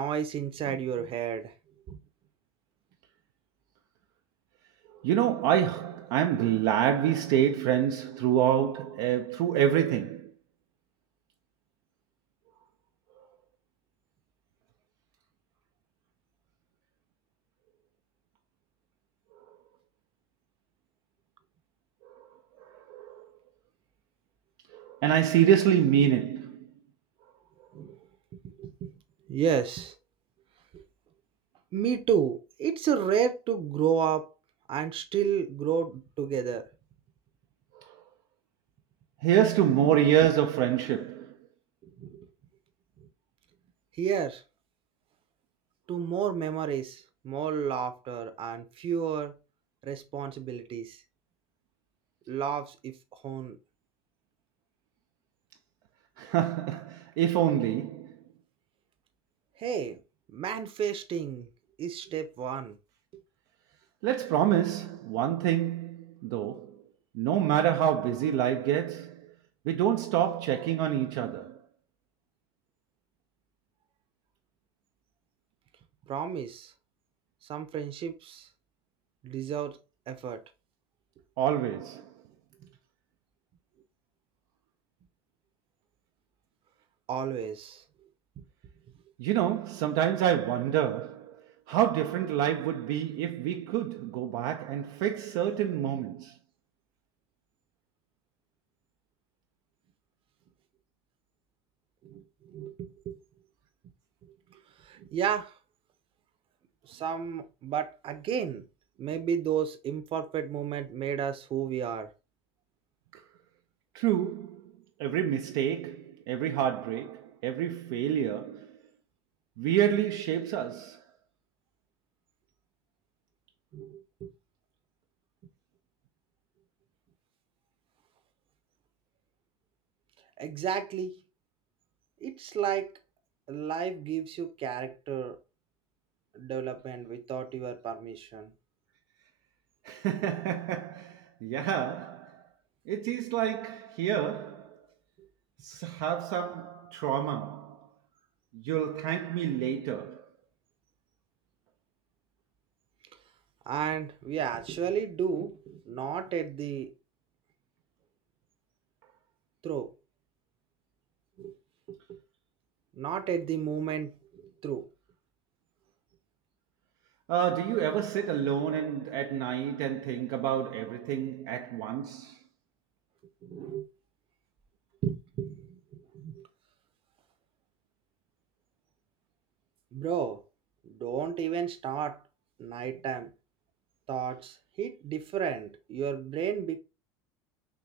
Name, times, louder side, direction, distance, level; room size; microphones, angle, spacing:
voice 1, 0.0-1.5 1.9-2.0 27.7-28.0 28.3-28.9 29.3-29.9 30.7-30.8 31.7-34.3 34.7-36.6 41.8-42.3 44.0-44.4 45.9-49.4 49.8-51.0 52.3-53.0 53.2-53.6 59.6-60.0 60.3-61.5 61.8-62.8 76.1-76.7 77.5-78.5 79.2-79.8 80.1-80.4 82.6-82.7 87.1-87.8 88.4-88.5 102.0-103.2 104.2-104.3 104.8-105.5 106.9-108.6 109.0-112.1 123.7-124.3 130.4-131.1 132.2-132.9 133.5-135.4 136.3-138.5 145.2-145.3 153.7-156.9 159.6-159.9 161.4-161.5 161.9-162.2 162.9-164.9 173.4-173.9 175.0-176.4 179.9-180.4 180.9-182.2 182.6-183.3 184.1-186.8, right 8 dB, 40° right, 0.8 m, -32 dB
voice 2, 5.0-10.3 13.2-13.3 22.0-22.3 22.6-23.3 24.7-26.7 37.7-38.0 39.2-41.4 56.2-58.2 64.0-66.8 67.1-69.3 69.6-71.6 81.4-82.1 89.2-91.4 91.7-96.3 113.1-113.2 113.9-114.7 115.0-118.8 119.6-121.0 139.8-142.4 142.9-144.8 145.6-147.9 148.5-150.2 167.3-172.4, right 11 dB, 65° right, 0.5 m, -27 dB
6.1 x 3.0 x 2.7 m
hypercardioid pair, 80°, 14 cm